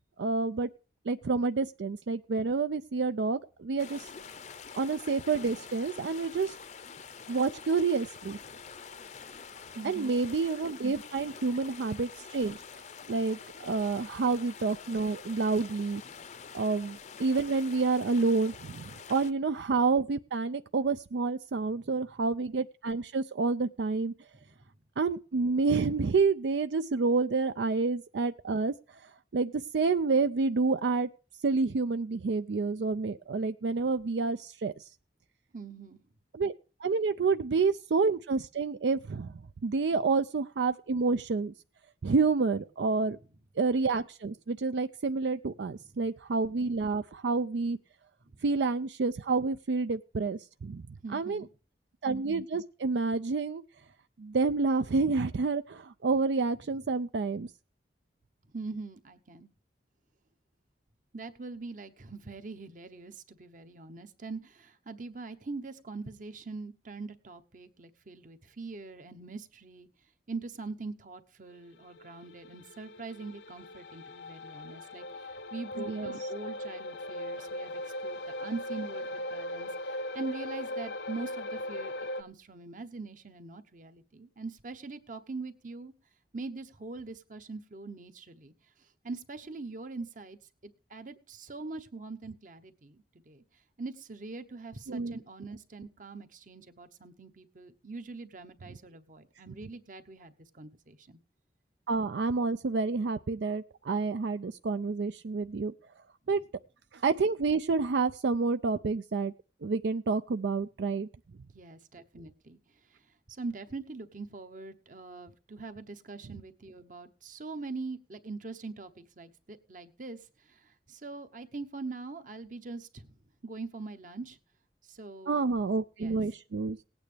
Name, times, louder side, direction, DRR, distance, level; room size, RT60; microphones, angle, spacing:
voice 1, 0.2-0.7 1.1-4.1 4.7-6.6 7.3-8.4 9.8-12.6 13.1-16.0 16.5-24.1 25.0-28.7 29.0-31.1 31.4-34.9 36.3-36.5 36.8-41.5 42.0-43.2 43.6-47.8 48.4-50.8 51.1-51.5 52.0-53.6 54.2-57.5 75.8-76.3 94.9-95.2 101.9-105.7 106.3-106.4 106.9-109.3 109.6-111.1 125.3-126.8, right 4 dB, 80° right, 11 dB, 0.4 m, -29 dB
sound 1, 3.8-19.3, left 6 dB, 40° left, 0.6 m, -47 dB
voice 2, 9.7-10.1 21.8-21.9 24.6-24.7 35.5-36.0 48.2-48.4 51.0-51.5 58.5-59.5 61.1-69.9 70.3-85.9 86.3-88.5 88.8-90.4 90.9-93.4 93.8-101.2 111.5-112.6 113.3-123.1 123.4-124.4 124.9-125.5 126.0-126.2, right 3 dB, 50° right, 9 dB, 1.0 m, -42 dB
sound 2, 71.8-82.2, left 1 dB, 75° left, 0.8 m, -39 dB
18.0 x 9.0 x 3.4 m, 0.36 s
head